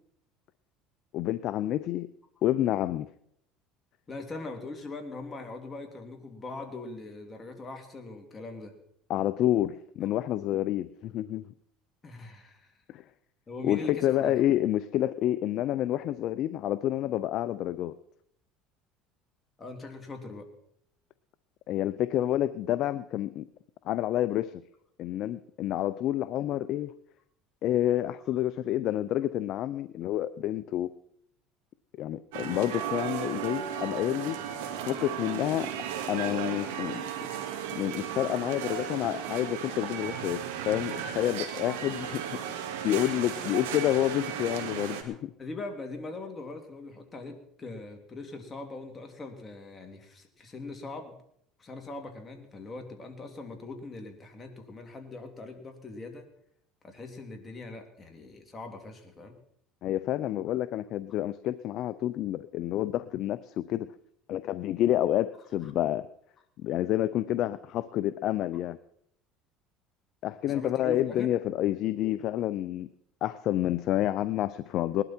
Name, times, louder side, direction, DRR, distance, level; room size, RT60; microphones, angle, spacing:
voice 1, 1.1-2.1 2.4-3.1 9.1-11.5 12.9-13.0 13.6-17.9 21.7-23.5 23.8-24.6 25.0-26.9 27.6-30.9 32.0-34.4 34.8-35.7 36.1-37.0 37.8-42.6 42.8-45.3 59.8-63.9 64.3-66.1 66.6-68.8 70.2-72.9 73.2-75.0, left 13 dB, 60° left, 14 dB, 0.6 m, -29 dB
voice 2, 4.1-8.7 12.0-12.7 13.5-14.4 19.6-20.5 28.2-28.4 42.9-43.0 43.4-43.5 45.4-51.2 51.6-56.3 56.8-59.3 65.6-65.7 70.4-71.3, left 2 dB, 25° left, 4 dB, 2.9 m, -41 dB
sound 1, 32.3-45.0, right 9 dB, 85° right, 2.4 m, -35 dB
20.0 x 12.0 x 4.5 m, 0.72 s
supercardioid pair, 95°, 0 cm